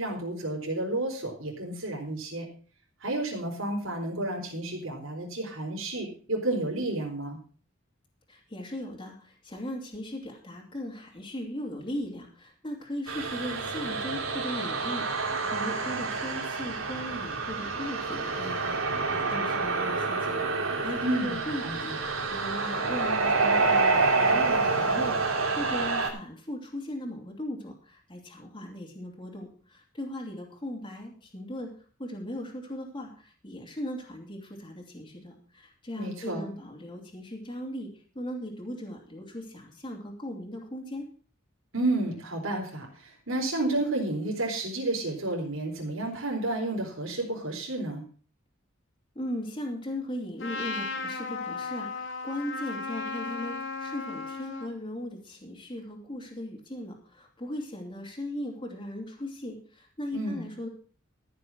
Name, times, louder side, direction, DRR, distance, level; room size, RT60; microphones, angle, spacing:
voice 1, 0.0-2.5 3.0-7.4 21.0-21.3 21.6-22.0 36.0-36.5 41.7-48.0 60.1-60.4, right 2 dB, 70° right, -2 dB, 4.2 m, -31 dB
voice 2, 8.3-31.7 32.0-41.1 49.1-60.7, left 1 dB, 25° left, -1 dB, 2.8 m, -38 dB
sound 1, 13.1-26.1, right 3 dB, 85° right, 3.0 m, -28 dB
Trumpet, 50.4-54.7, left 4 dB, 65° left, 2.0 m, -35 dB
14.5 x 6.9 x 6.3 m, 0.41 s
head